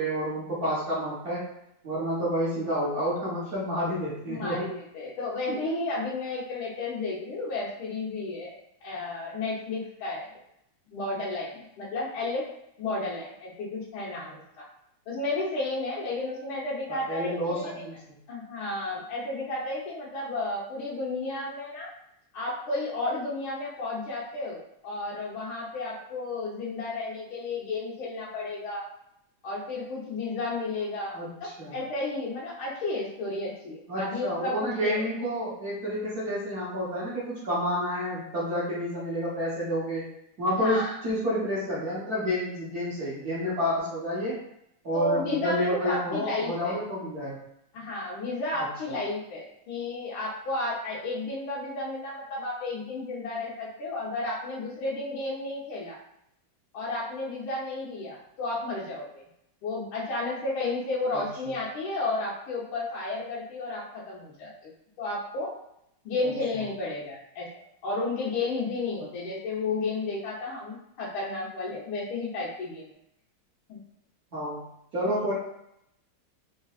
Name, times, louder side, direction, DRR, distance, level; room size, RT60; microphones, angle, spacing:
voice 1, 0.0-1.5 1.8-4.7 5.5-5.6 16.9-18.0 31.1-31.8 33.9-40.1 40.4-44.4 44.8-47.4 48.6-49.0 61.1-61.2 66.2-66.3 74.3-74.7 74.9-75.3, equal, 50° right, -9 dB, 1.4 m, -29 dB
voice 2, 4.3-8.6 8.8-10.3 10.9-12.4 12.8-14.6 15.1-17.8 18.3-21.9 22.3-28.9 29.4-35.1 40.6-41.0 44.9-46.8 47.7-56.0 56.7-59.1 59.6-64.7 65.0-65.5 66.1-72.9 73.7-73.8 75.1-75.3, left 2 dB, 80° left, -7 dB, 1.8 m, -32 dB
4.2 x 3.8 x 2.4 m, 0.78 s
omnidirectional pair, 2.3 m